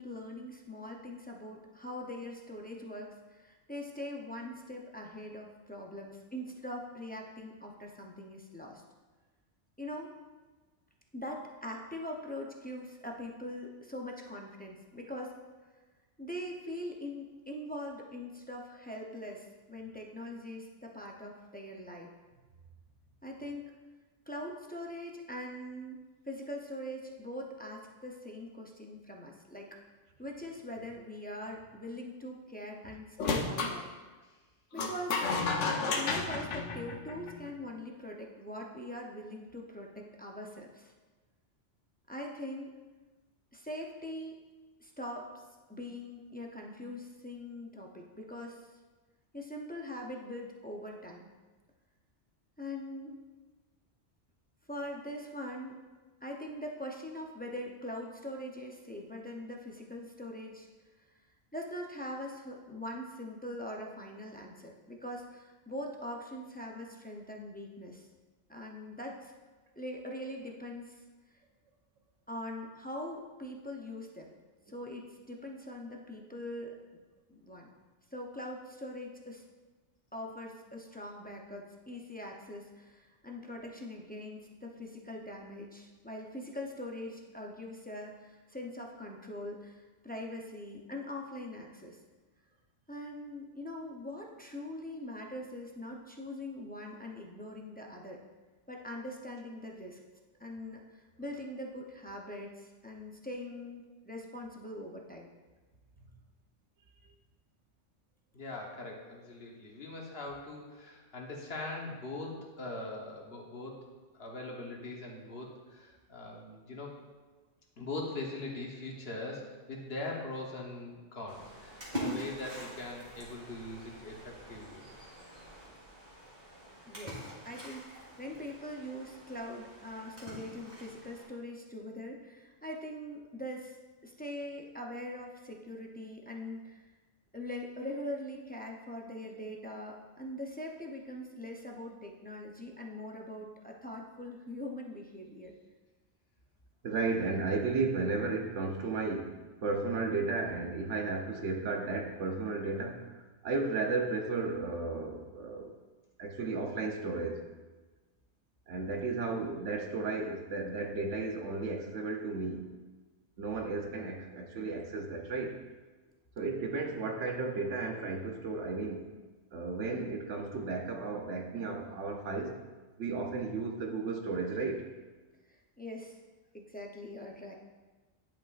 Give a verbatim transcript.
learning small things about how their storage works, they stay one step ahead of problems instead of reacting after something is lost. You know, that active approach gives a people so much confidence because they feel in, involved instead of helpless when technology is the part of their life. I think cloud storage and physical storage both ask the same question from us, like which is whether we are willing to care and stay online. Because in my perspective, tools can only protect what we are willing to protect ourselves. I think safety stops being a confusing topic because a simple habit built over time. And for this one, I think the question of whether cloud storage is safer than the physical storage does not have a s- one simple or a final answer because both options have a strength and weakness, and that really depends on how people use them. So it depends on the people one. So cloud storage is, offers a strong backups, easy access, and protection against the physical damage, while physical storage uh, gives a sense of control, privacy, and offline access. And you know what truly matters is not choosing one and ignoring the other, but understanding the risks and building the good habits and staying responsible over time. Yeah, correct. Absolutely. We must have to understand both uh, bo- both availabilities and both um, you know both facilities features with their pros and cons in a way that we can able to use it effectively. Yes, I think when people use cloud uh, storage and physical storage together, I think this stay aware of security and le- regularly care for their data, and the safety becomes less about technology and more about a thoughtful human behavior. Right, and I believe whenever it comes to my personal data, and if I have to safeguard that personal data, I would rather prefer uh, uh, actually offline storage, and that is how that storage that that data is only accessible to me. No one else can ac- actually access that, right? So it depends what kind of data I'm trying to store. I mean, uh, when it comes to backup our backing up our files, we often use the Google storage, right? Yes, exactly, you're right.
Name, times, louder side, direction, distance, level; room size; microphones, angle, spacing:
voice 1, 0.0-8.8 9.8-10.1 11.1-15.3 16.2-22.1 23.2-23.7 24.3-26.0 26.3-29.8 30.2-33.9 34.7-35.4 35.9-40.9 42.1-42.7 43.5-44.4 44.8-45.3 45.7-48.7 49.3-51.3 52.6-53.2 54.7-55.7 56.2-60.7 61.5-68.1 68.5-69.3 69.8-70.9 72.3-74.3 74.7-77.0 77.3-77.7 78.1-79.4 80.1-92.0 92.9-98.2 98.7-100.0 100.4-105.3 126.9-133.8 134.0-136.9 137.3-145.5 175.5-176.2 176.5-177.5, left 1 dB, 15° left, 0.3 m, -42 dB
sound 1, 33.2-33.8 34.8-37.5, left 4 dB, 90° left, 1.1 m, -32 dB
voice 2, 108.3-113.8 114.1-117.0 117.8-124.8, left 2 dB, 60° left, 1.3 m, -41 dB
Splash splatter, 121.3-131.2, equal, 40° right, 2.5 m, -45 dB
voice 3, 146.8-149.3 149.6-155.7 156.2-157.5 158.7-162.6 163.4-165.6 166.4-169.1 169.5-172.6 173.0-174.8, right 3 dB, 85° right, 1.1 m, -34 dB
10.5 x 5.5 x 2.4 m
omnidirectional pair, 1.2 m